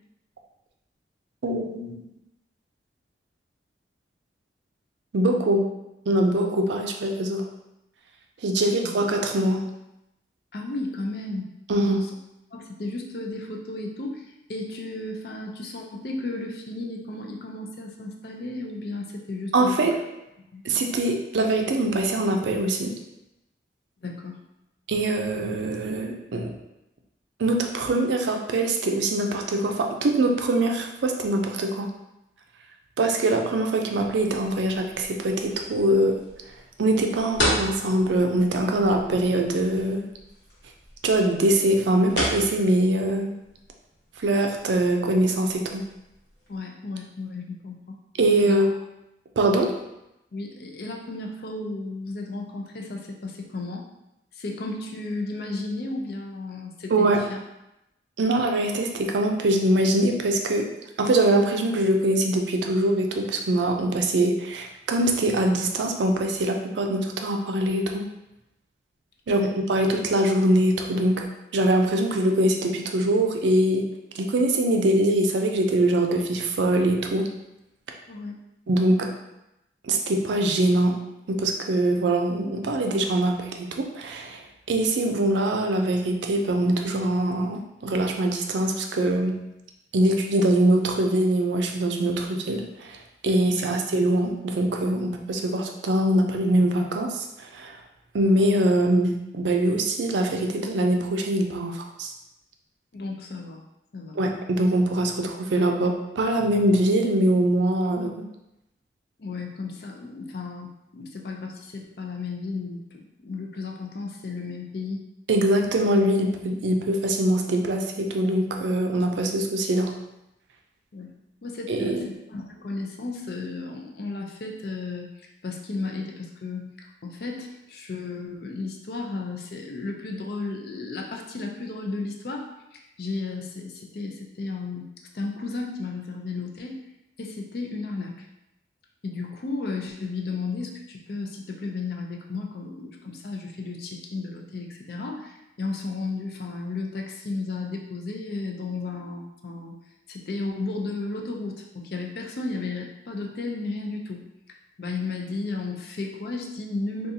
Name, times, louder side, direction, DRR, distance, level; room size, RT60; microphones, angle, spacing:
voice 1, 1.4-2.0 5.1-5.7 6.1-7.4 8.4-9.6 11.7-12.1 19.5-20.0 20.6-22.9 24.9-26.5 27.4-31.9 33.0-36.2 36.8-40.0 41.0-43.3 44.2-45.8 48.2-48.7 49.4-49.7 56.9-57.2 58.2-60.7 61.0-68.0 69.3-71.2 71.5-73.8 74.1-77.3 78.7-79.1 79.8-81.0 81.3-89.4 89.9-93.0 93.2-97.8 98.1-102.1 104.2-108.2 115.3-119.9 121.7-122.0, right 1 dB, 80° right, 3 dB, 0.4 m, -23 dB
voice 2, 8.5-8.9 10.5-11.5 12.0-12.1 12.5-19.8 20.5-20.6 24.0-24.4 46.5-47.8 48.5-48.6 50.3-53.9 54.3-57.4 69.3-69.5 78.1-78.3 78.9-79.1 93.5-93.6 102.9-103.6 103.9-104.2 109.2-115.0 120.9-121.1 121.4-134.9 135.1-136.8 137.2-138.3 139.0-149.8 150.1-157.1, left 3 dB, 55° left, 2 dB, 0.4 m, -34 dB
sound 1, 34.0-46.6, left 1 dB, 75° left, 1.2 m, -35 dB
3.8 x 2.4 x 2.7 m, 0.88 s
head